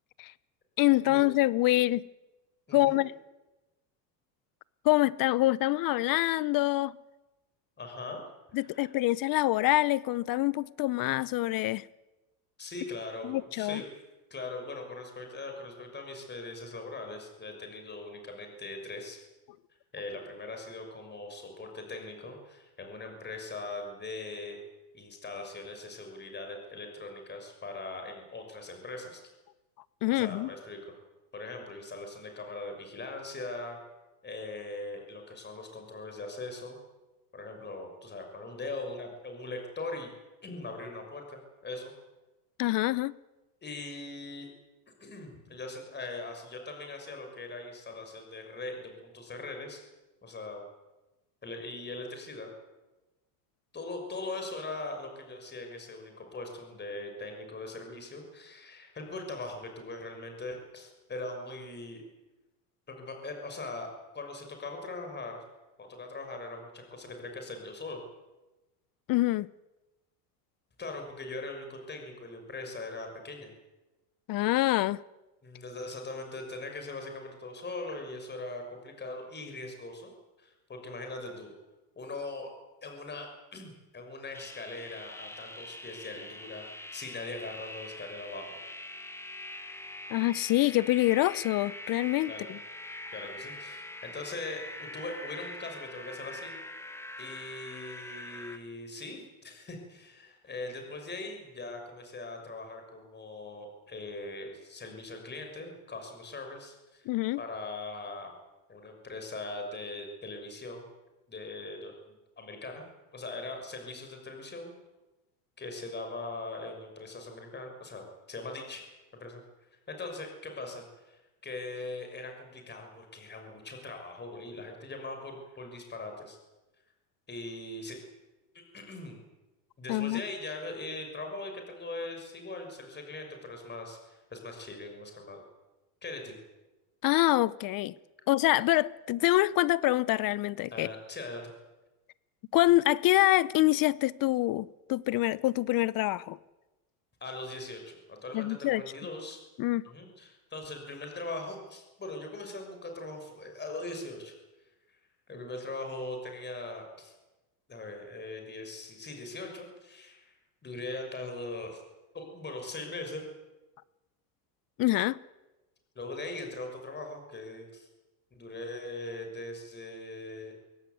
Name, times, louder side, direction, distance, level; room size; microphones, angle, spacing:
voice 1, 0.8-2.1 2.7-3.1 4.8-6.9 8.5-11.8 13.2-13.8 30.0-30.5 42.6-43.1 69.1-69.5 74.3-75.0 90.1-92.6 107.1-107.4 129.9-130.2 137.0-137.9 138.3-140.9 142.5-146.4 148.3-148.8 149.6-149.9 164.8-165.2, left 18 dB, 45° left, 0.8 m, -26 dB
voice 2, 2.7-3.0 7.8-8.2 8.5-8.9 12.6-13.8 14.3-19.2 19.9-24.6 24.9-29.2 30.1-30.9 31.3-33.8 34.2-36.8 37.3-40.1 40.4-41.9 43.6-44.5 45.0-49.8 50.2-50.6 51.4-52.5 53.7-62.0 62.9-65.4 65.8-68.0 70.8-73.5 75.4-80.1 80.4-81.5 82.0-82.5 82.8-88.6 92.3-92.5 93.1-96.6 97.2-107.1 107.4-108.3 108.7-110.9 111.3-112.8 113.1-114.7 115.6-118.8 119.1-119.4 119.9-126.4 127.3-128.0 128.7-129.2 129.8-135.4 136.0-136.3 140.7-141.5 147.2-149.4 149.8-154.3 154.9-155.0 155.3-157.1 157.7-160.3 160.6-161.8 162.1-163.2 165.9-167.9 168.4-170.5, left 2 dB, 20° left, 6.3 m, -41 dB
sound 1, 84.3-98.6, left 1 dB, 5° left, 1.8 m, -44 dB
23.0 x 18.0 x 9.4 m
supercardioid pair, 125°, 48 cm